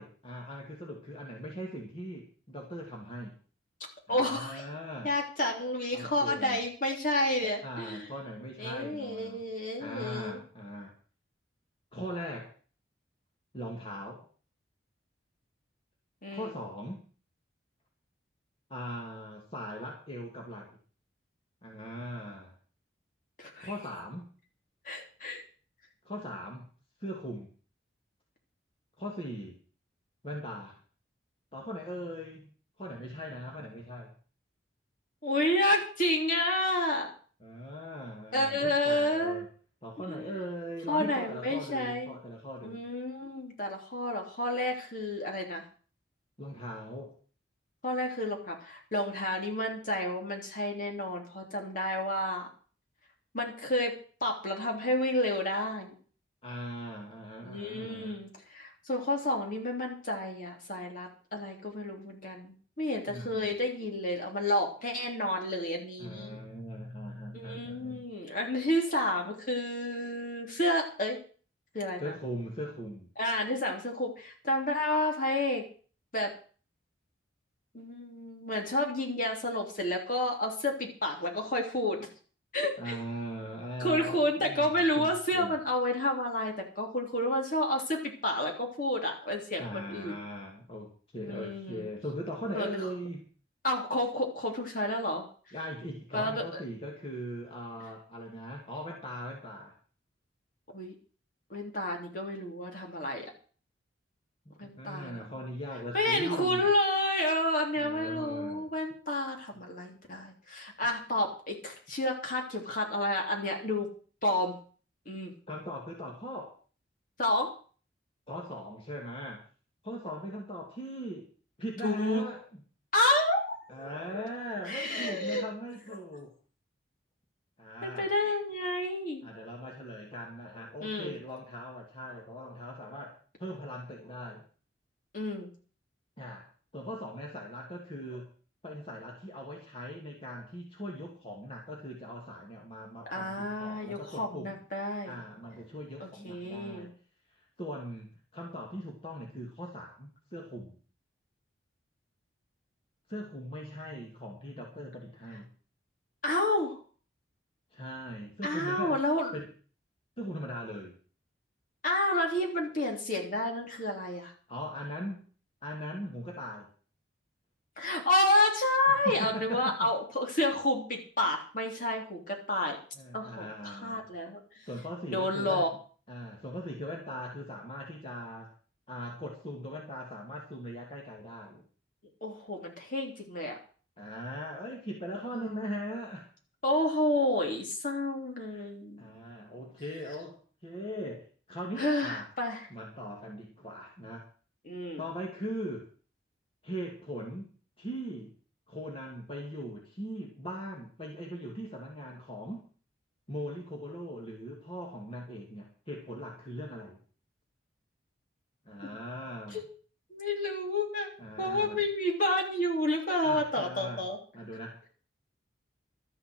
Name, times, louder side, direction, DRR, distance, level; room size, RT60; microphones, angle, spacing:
voice 1, 0.0-3.3 4.1-5.1 5.9-6.6 7.6-9.4 9.8-10.9 11.9-12.5 13.5-14.3 16.3-17.0 18.7-20.8 21.6-22.5 23.6-24.3 26.0-26.7 27.0-27.5 29.0-29.6 30.2-30.8 31.5-32.5 32.8-34.1 37.4-39.5 39.8-42.8 46.4-47.1 56.4-58.2 63.1-63.5 66.0-68.0 72.0-73.1 82.8-85.5 89.6-93.2 95.5-99.7 104.5-106.7 107.8-108.7 115.5-116.5 118.3-119.4 119.8-121.3 121.6-122.4 123.7-126.3 127.6-128.1 129.2-133.1 133.4-134.4 136.2-138.3 138.6-144.6 145.1-146.9 147.6-150.8 153.1-155.5 157.7-159.0 159.3-159.5 160.2-160.9 164.5-165.2 165.6-166.7 168.9-169.9 171.2-171.3 173.0-174.1 174.7-175.7 176.1-178.5 178.9-181.6 184.0-186.3 188.5-188.7 189.0-192.3 192.7-194.3 195.0-195.9 196.6-198.3 198.7-202.7 203.3-207.0 208.7-209.6 211.2-211.8 213.2-214.0 214.3-214.9, equal, 30° left, 0 dB, 2.6 m, -40 dB
voice 2, 4.1-4.6 5.0-8.1 8.6-10.4 16.2-16.5 23.4-23.7 24.8-25.4 35.2-37.1 38.3-39.5 40.1-40.3 40.9-42.1 42.6-45.6 47.8-52.5 53.3-53.9 54.2-55.9 57.4-66.4 67.3-71.2 71.7-72.2 73.2-75.6 76.1-76.3 77.7-82.1 82.5-83.0 83.8-90.1 91.2-91.9 92.5-92.9 93.6-95.3 96.1-96.6 100.7-100.9 101.5-103.3 104.6-105.3 105.9-113.9 114.2-114.6 115.0-115.3 117.2-117.5 121.8-122.2 122.9-123.6 124.7-125.4 127.8-129.2 130.8-131.1 135.1-135.5 143.1-145.2 146.0-146.9 156.2-156.8 158.4-159.4 161.8-164.3 167.8-172.8 173.1-174.4 175.1-175.7 182.2-183.6 185.3-185.7 186.6-189.2 191.8-192.7 194.6-195.0 209.5-209.6 210.1-211.1 211.4-214.2, left 1 dB, 45° left, 2 dB, 3.3 m, -30 dB
13.0 x 7.9 x 7.8 m, 0.40 s
head